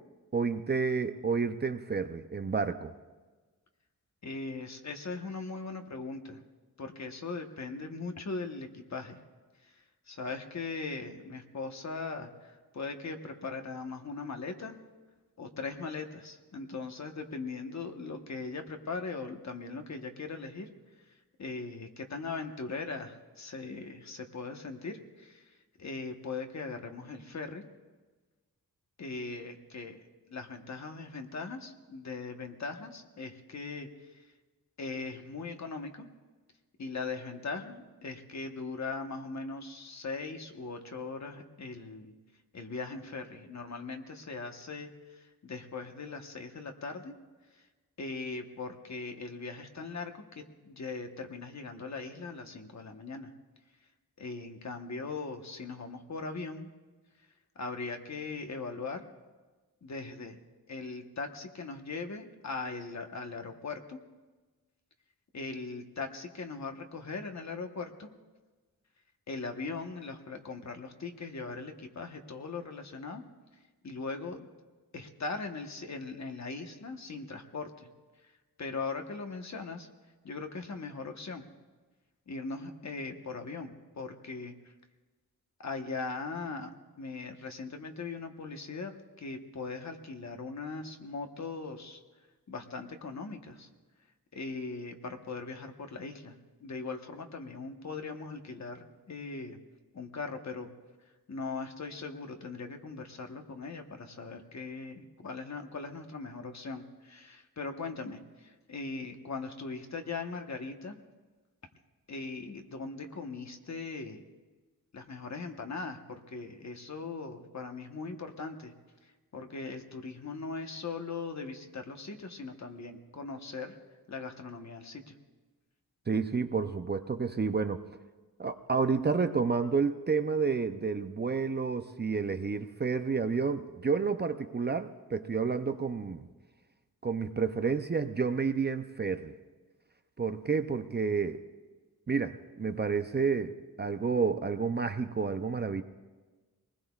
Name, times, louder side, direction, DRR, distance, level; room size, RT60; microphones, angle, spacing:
voice 1, 0.3-2.9 126.1-127.8 128.4-136.3 137.0-139.3 140.2-141.4 142.1-145.8, right 5 dB, 30° right, 9 dB, 0.5 m, -30 dB
voice 2, 4.2-6.4 6.8-9.2 9.6-14.8 15.4-20.7 21.1-21.2 21.4-27.7 29.0-30.0 30.3-34.2 34.8-36.1 36.8-42.1 42.5-47.1 47.5-47.6 48.0-53.3 54.2-56.7 57.5-59.0 59.8-60.4 60.7-64.0 65.3-68.1 69.3-73.2 73.8-74.5 74.9-77.9 78.2-78.3 78.6-79.9 80.2-81.5 82.3-84.7 85.6-86.7 87.0-92.0 92.5-93.7 94.3-99.6 99.9-100.7 101.3-110.9 112.1-114.2 114.9-118.7 119.0-123.7 124.1-125.2, left 4 dB, 50° left, 5 dB, 1.2 m, -40 dB
24.5 x 19.5 x 2.4 m, 1.3 s
wide cardioid pair, 130°, 34 cm